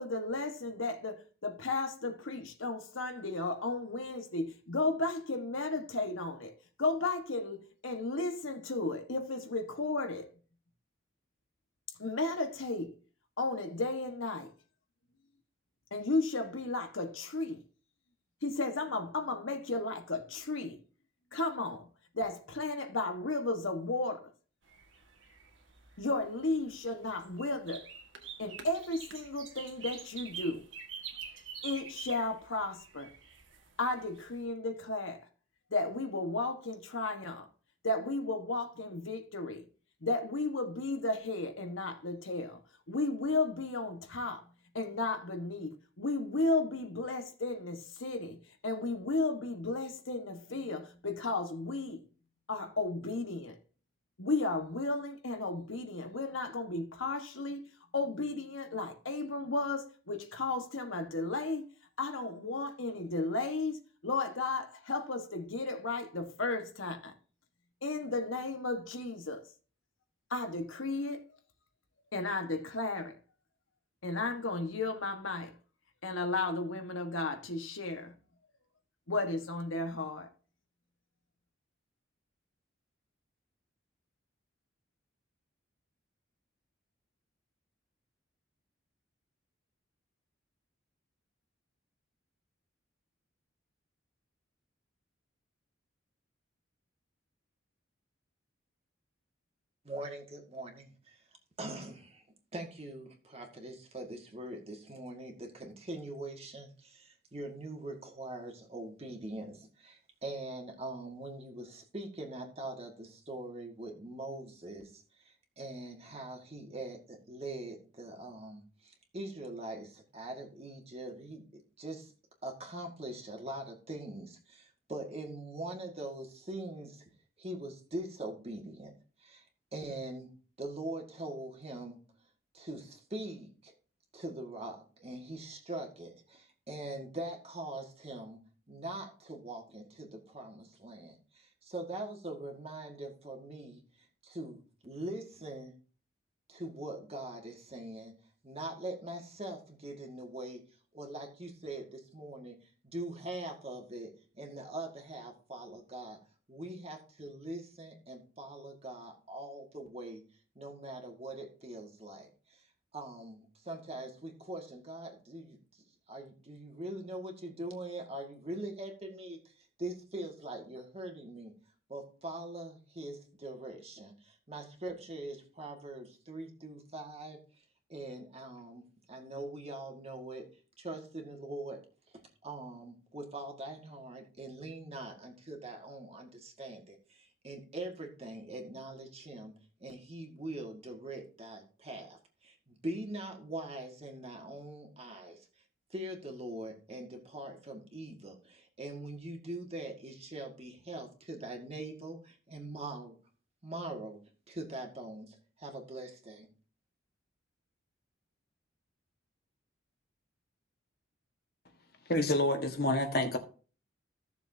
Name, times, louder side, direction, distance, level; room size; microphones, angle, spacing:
voice 1, 0.0-6.5 6.8-7.6 7.8-10.3 12.0-12.9 13.4-14.5 15.9-17.6 18.4-20.8 21.3-21.9 22.1-24.3 26.0-27.9 28.4-30.6 31.6-33.1 33.8-35.2 35.7-37.4 37.8-39.6 40.0-42.6 42.9-44.4 44.7-48.4 48.6-52.0 52.5-53.5 54.2-57.7 57.9-61.7 62.0-67.1 67.8-69.4 70.3-71.2 72.1-73.1 74.0-75.5 76.0-78.1 79.1-80.3, left 2 dB, 85° left, 1.5 m, -34 dB
sound 1, 24.6-34.4, right 7 dB, 75° right, 1.9 m, -46 dB
voice 2, 99.8-101.3 101.6-102.2 102.5-122.1 122.4-127.0 127.4-129.5 129.7-130.3 130.6-132.0 132.5-133.7 134.1-138.4 138.7-145.7 146.5-148.1 148.4-150.6 150.9-156.2 156.5-160.2 160.6-162.7 162.9-171.5 171.9-177.6 177.9-178.8 179.1-180.5 180.8-181.8 182.4-189.5 189.8-195.5 195.9-203.2 203.6-204.2 204.5-206.5, right 1 dB, 30° right, 1.9 m, -43 dB
voice 3, 212.1-213.4, left 1 dB, 50° left, 1.5 m, -28 dB
15.5 x 7.0 x 2.8 m
head